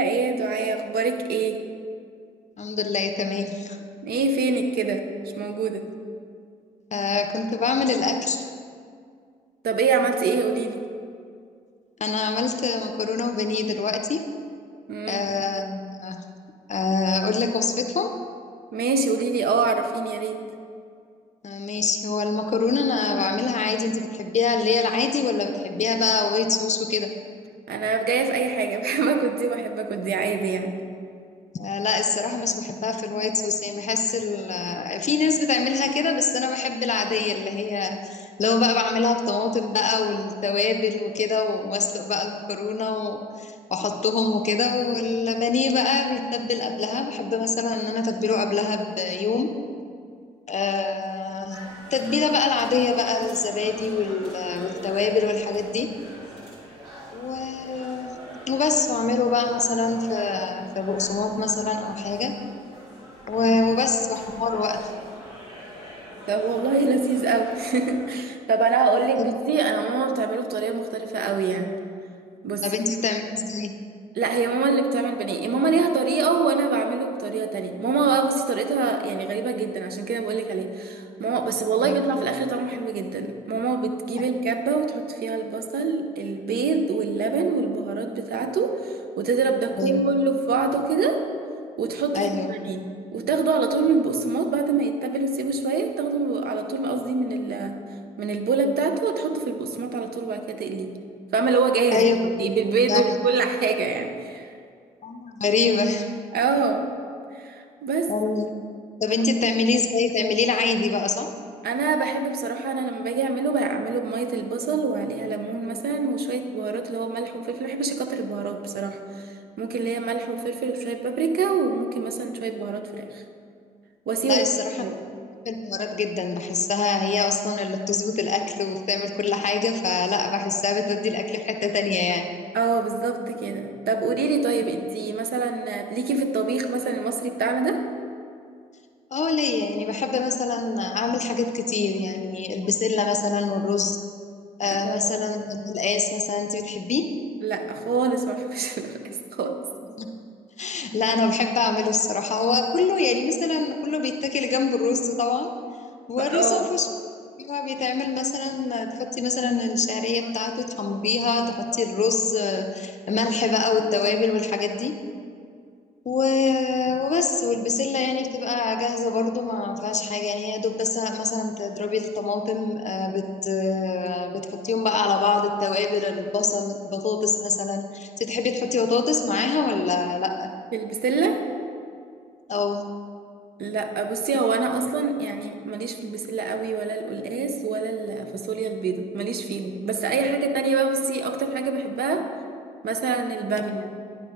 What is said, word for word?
ايه يا دعاء، اخبارك ايه؟ الحمد لله تمام. ايه فينك كده مش موجوده؟ آه كنت بعمل الأكل. طب ايه عملتي ايه قوليلي؟ أنا عملت مكرونة وبانيه دلوقتي. امم. آه آه أقول لك وصفتهم. ماشي قوليلي، اه عرفيني يا ريت. آه ماشي، هو المكرونة أنا بعملها عادي. أنت بتحبيها اللي هي العادي ولا بتحبيها بقى وايت صوص وكده؟ انا جايه في اي حاجه بحب اكل دي وبحب اكل دي عادي يعني. آه لا الصراحة مش بحبها في الوايت صوص، يعني بحس ال- آه، في ناس بتعملها كده، بس أنا بحب العادية اللي هي لو بقى بعملها بطماطم بقى والتوابل وكده، واسلق بقى المكرونة و- واحطهم وكده. والبانيه بقى بيتبل قبلها، بحب مثلا ان انا اتبله قبلها بيوم. آه التتبيلة بقى العادية بقى، الزبادي وال- والتوابل والحاجات دي و- وبس. واعمله بقى مثلا في في بقسماط مثلا او حاجة، و- وبس واحمر وقت. طب والله لذيذ قوي. طب انا هقول لك، بصي انا ماما بتعمله بطريقه مختلفه قوي يعني. طب بصي، انتي بتعملي ازاي؟ لا هي ماما اللي بتعمل بانيه، ماما ليها طريقه وانا بعمله بطريقه تانية. ماما بقى بصي طريقتها يعني غريبه جدا، عشان كده بقول لك عليه. ماما بس والله بيطلع في الاخر طعمه حلو جدا. ماما بتجيب الكبه وتحط فيها البصل البيض واللبن والبهارات بتاعته، وتضرب ده ايوه كله في بعضه كده، وتحط فيه ايوه. البانيه وتاخده على طول من البقسماط بعد ما يتبل وتسيبه شويه، تاخده على طول قصدي من ال من البوله بتاعته وتحطه في البقسماط على طول، وبعد كده تقليه. فاهمه اللي هو جاهز ايوه بالبيض وبكل حاجه يعني. غريبة. اه بس. أيوة. طب انتي بتعمليه ازاي؟ تعمليه العادي بقى صح؟ انا بحب بصراحه، انا لما باجي اعمله بعمله بميه البصل وعليها ليمون مثلا وشويه بهارات اللي هو ملح وفلفل. ما بحبش اكتر البهارات بصراحه. ممكن اللي هي ملح وفلفل وشويه بابريكا، وممكن مثلا شويه بهارات فراخ لا واسيبه الصراحة أنا شويه. بحب البهارات جدا، بحسها هي أصلا اللي بتظبط الأكل وبتعمل كل حاجة، فلا بحسها بتودي الأكل في حتة تانية يعني. اه بالظبط كده. طب قولي لي، طيب انتي مثلا ليكي في الطبيخ مثلا المصري بتاعنا ده؟ اه ليه، يعني بحب مثلا أعمل حاجات كتير، يعني البسلة مثلا والرز. آه مثلا القلقاس مثلا، انتي بتحبيه؟ لا خالص، ما بحبش الرئيس خالص. لا أنا بحب أعمله الصراحة. هو كله يعني مثلا كله بيتاكل جنب الرز طبعا، والرز اه مفيهوش. هو بيتعمل مثلا تحطي مثلا الشعرية بتاعته تحمريها، تحطي الرز، آه، ملح بقى والتوابل والحاجات دي و- وبس. والبسلة يعني بتبقى جاهزة برضو، ما فيهاش حاجة يعني. هي دوب بس مثلا تضربي الطماطم، آه، بت آه، بتحطيهم بقى على بعض، التوابل، البصل، بطاطس مثلا. انت تحبي تحطي بطاطس معاها ولا لأ؟ في البسله. أو لا بصي، هو انا اصلا يعني ماليش في البسله قوي، ولا القلقاس ولا الفاصوليا البيضاء، ماليش فيهم. بس اي حاجه تانية بقى، بصي اكتر حاجه بحبها مثلا الباميه.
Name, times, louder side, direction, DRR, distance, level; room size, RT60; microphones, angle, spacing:
voice 1, 0.0-1.6 4.0-5.1 5.4-5.9 9.6-10.8 14.9-15.2 18.7-20.4 27.7-30.7 63.5-63.6 66.3-71.7 72.4-72.7 74.1-91.2 91.8-92.8 93.1-97.8 98.2-100.9 101.3-102.1 102.4-104.5 106.3-106.9 107.3-108.1 111.6-123.2 124.1-124.4 124.8-125.0 132.5-137.8 144.7-145.0 147.4-149.6 156.2-156.7 180.7-181.5 183.6-192.3 192.8-193.9, right 4 dB, 60° right, 7 dB, 0.7 m, -25 dB
voice 2, 2.6-3.8 6.9-8.5 12.0-14.3 15.1-16.3 16.7-18.1 21.4-27.1 31.5-49.6 50.5-55.9 57.1-58.2 58.5-62.4 63.3-64.9 69.2-69.3 72.6-73.8 81.8-82.0 84.2-84.3 89.8-90.0 92.1-92.5 101.9-102.2 102.9-103.2 105.0-106.1 108.1-108.5 109.0-111.3 124.2-125.0 125.4-132.3 139.1-144.0 144.6-147.1 150.0-150.1 150.6-155.5 156.1-156.9 157.4-165.0 166.1-180.5 182.5-182.9, left 4 dB, 40° left, 7 dB, 0.6 m, -25 dB
sound 1, 51.5-68.1, equal, 90° right, 1.8 m, -43 dB
10.5 x 4.7 x 3.6 m, 2.2 s
hypercardioid pair, 40°, 18 cm